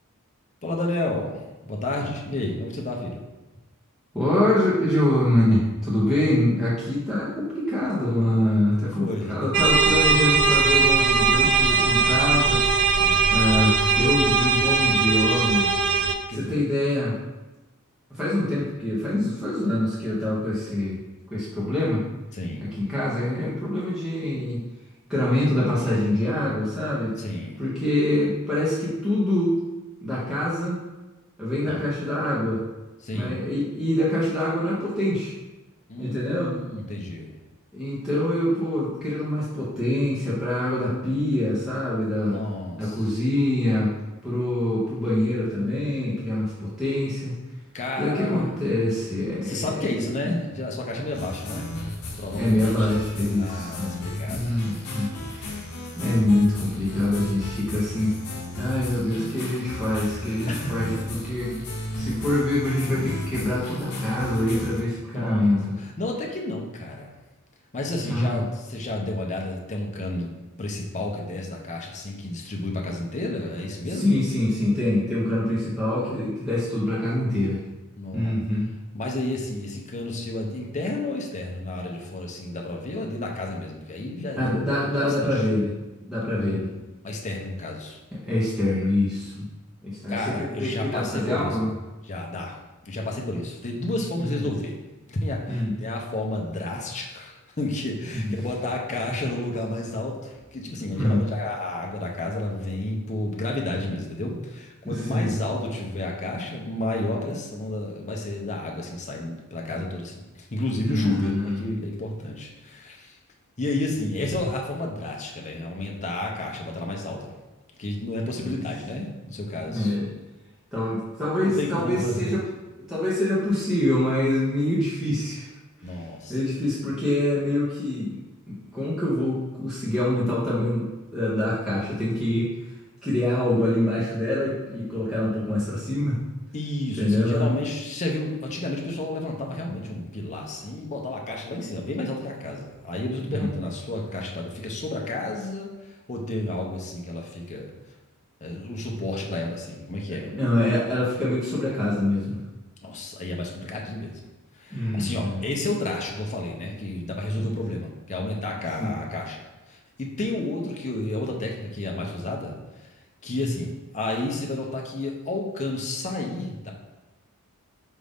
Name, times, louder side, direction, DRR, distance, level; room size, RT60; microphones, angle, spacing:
voice 1, 0.6-3.2 8.8-9.5 13.0-13.3 16.3-16.7 22.3-22.7 27.2-27.6 31.7-31.8 33.0-33.4 35.9-37.4 42.3-43.0 47.7-48.5 49.4-51.7 52.2-52.9 53.4-54.4 60.5-60.9 65.0-67.1 67.7-74.1 78.0-78.3 78.9-84.7 85.0-85.5 86.4-86.6 87.0-88.0 90.1-91.7 92.1-92.6 92.8-113.2 113.6-117.3 117.8-119.9 121.4-122.4 125.8-126.4 136.5-147.7 148.4-150.3 152.8-154.2 154.5-159.4 159.7-162.9 163.2-166.7, left 2 dB, 35° left, 0 dB, 0.6 m, -31 dB
voice 2, 4.1-12.6 13.3-15.7 16.3-17.2 18.1-21.0 21.3-22.1 22.6-24.6 25.1-27.2 27.6-29.6 30.0-30.8 31.4-32.6 33.1-35.3 36.0-36.6 37.7-42.4 42.8-43.9 44.2-47.3 48.0-49.9 50.2-50.3 52.3-53.9 54.3-55.7 56.0-58.2 58.6-65.8 68.1-68.4 73.9-77.6 78.1-78.7 84.4-85.7 86.1-86.7 88.1-89.5 89.8-91.7 94.2-94.4 95.5-95.7 98.1-98.3 100.9-101.2 104.8-105.3 110.9-111.6 118.4-118.5 119.6-120.1 120.7-122.4 122.9-125.5 125.8-126.0 126.3-128.2 128.5-132.5 133.0-136.2 137.0-137.5 143.2-143.5 150.2-152.4 154.7-155.4 157.4-157.5 158.8-159.0, left 1 dB, ahead, -9 dB, 0.8 m, -25 dB
sound 1, 9.5-16.1, right 5 dB, 55° right, 0.4 m, -20 dB
sound 2, 51.1-64.8, left 1 dB, 85° left, 0.8 m, -34 dB
5.3 x 2.5 x 3.4 m, 1.1 s
head